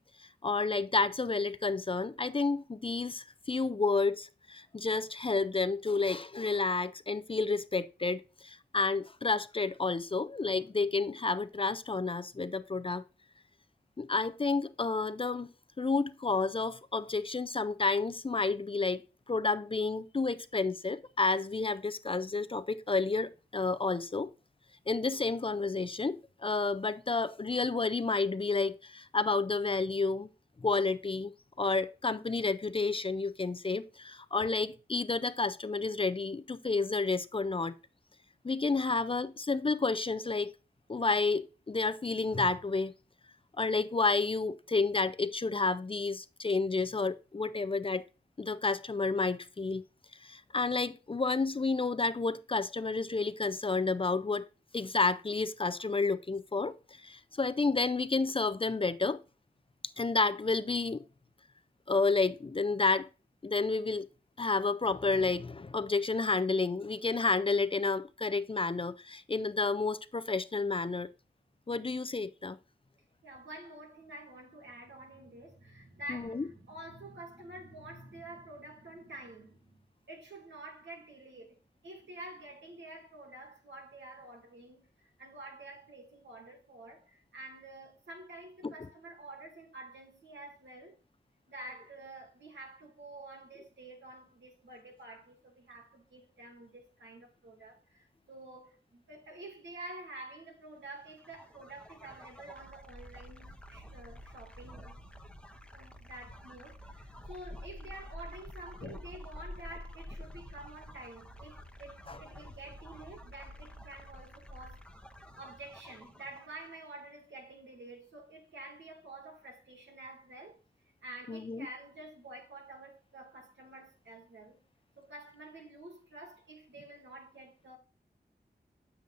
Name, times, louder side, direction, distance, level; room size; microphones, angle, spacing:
voice 1, 0.2-13.0 14.0-15.5 15.8-24.3 24.9-30.3 30.6-31.3 31.6-37.7 38.4-40.5 40.9-42.9 43.6-48.0 48.4-49.8 50.1-54.5 54.7-59.2 60.0-61.0 61.9-63.1 63.4-64.1 64.4-71.1 71.7-72.6 76.1-76.5 88.6-88.7 108.8-109.0 112.1-112.2 121.3-121.7, left 3 dB, 30° left, 0.4 m, -30 dB
voice 2, 38.5-38.9 73.2-79.8 80.1-81.6 81.8-91.0 91.5-105.0 105.7-114.8 115.4-120.6 121.0-124.6 125.0-127.8, right 1 dB, 85° right, 2.1 m, -49 dB
sound 1, 101.1-116.8, left 1 dB, 5° left, 0.8 m, -49 dB
7.7 x 6.9 x 2.5 m
wide cardioid pair, 70°, 18 cm